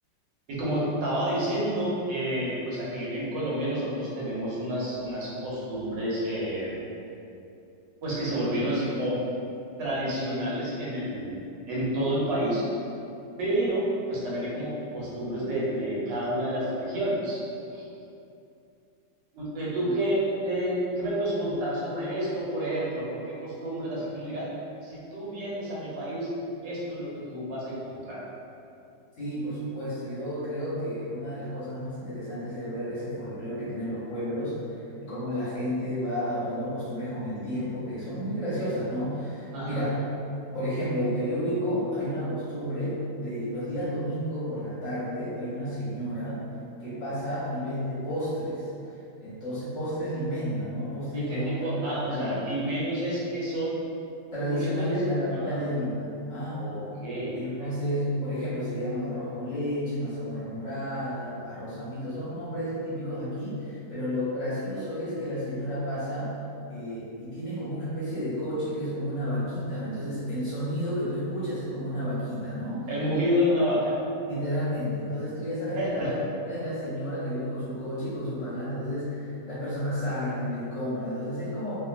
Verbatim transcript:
Y como estaba diciendo, eh, pues aquí en Colombia nosotros tenemos unas, unas costumbres, eh, pues que se volvieron así como tradicionales en el, en todo el país, pero pues también hay como costumbres de, de cada una de las regiones. U- eh, ¿Tú qué, eh, qué me puedes contar sobre esto, por ejemplo? ¿Qué, qué costumbres así como, mira, si tú vienes a mi país, esto es lo que tú vas a encontrar? Sí, por supuesto. Yo creo que una de las cosas más interesantes es ver ese folclore que tienen los pueblos y cómo la gente va adaptando costumbres con el tiempo que son muy graciosas, ¿no? Ajá, Mira, por ejemplo, donde yo vivo hay una costumbre de los días domingo por la tarde hay una señora que pasa y vende postres. Entonces, postres limeños, ¿no? Postres ¿y qué limeños tipo? Ah, o sea, tradicionales. limeños es que son Tradicionales de postres. la capital de Ah, Lima. ¿Ah? ok. Entonces, por ejemplo, se llaman arroz con leche, mazamorra morada, arrozamito, son nombres típicos de aquí, pero lo gracioso es que la señora pasa eh, y tiene como una especie de coche que es como una vaquita, entonces el sonido que tú escuchas es como una vaquita, ¿no? El mugido de una vaca. Literalmente, entonces tú ya sabes que la vaquita es la señora que viene con su coche y con su parlante, entonces las personas salen y compran, entonces es como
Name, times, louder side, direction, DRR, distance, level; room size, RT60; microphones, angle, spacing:
voice 1, 0.5-6.8 8.0-9.2 9.8-12.6 13.4-17.4 17.7-17.9 19.3-24.5 24.8-26.3 26.6-28.2 39.5-39.9 51.1-53.8 54.4-54.9 55.3-55.6 56.5-57.7 72.9-74.0 75.8-76.1, equal, 90° right, -7 dB, 1.4 m, -29 dB
voice 2, 29.2-34.8 35.0-39.9 40.5-46.4 46.8-48.6 49.2-52.4 54.3-56.6 57.3-66.3 66.7-72.9 74.2-76.2 76.5-81.7, equal, 55° left, -12 dB, 0.9 m, -31 dB
3.0 x 2.5 x 2.4 m, 2.6 s
omnidirectional pair, 1.9 m